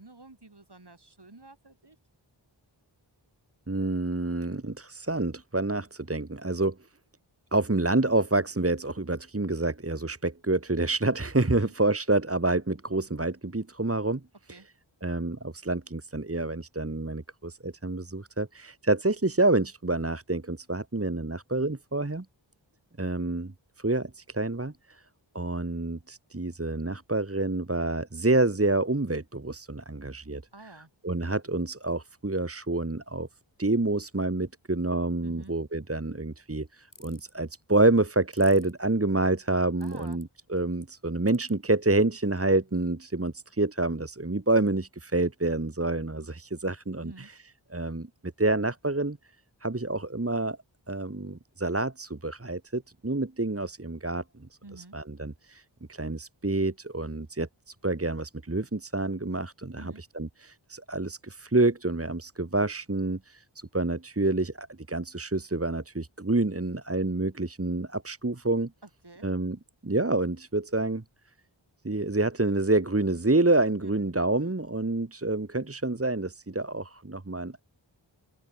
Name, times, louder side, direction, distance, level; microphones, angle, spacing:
voice 1, 0.0-2.0 11.5-11.7 14.5-14.7 30.5-30.9 35.2-35.5 39.8-40.2 47.0-47.3 54.6-55.0 59.8-60.0 68.8-69.3 73.8-74.1, right 2 dB, 55° right, 8.0 m, -49 dB
voice 2, 3.7-6.8 7.5-14.2 14.5-14.6 15.0-22.3 23.0-23.5 23.8-25.0 25.3-30.4 31.0-33.3 33.6-47.3 47.7-48.1 48.4-49.2 49.6-50.6 50.9-54.2 54.9-55.6 55.9-68.7 69.2-69.6 69.8-71.0 71.8-77.5, right 2 dB, 30° right, 1.9 m, -28 dB
sound 1, 36.9-37.3 38.3-38.7 39.8-40.2 41.3-41.5, left 2 dB, 45° left, 7.3 m, -52 dB
wide cardioid pair, 55°, 47 cm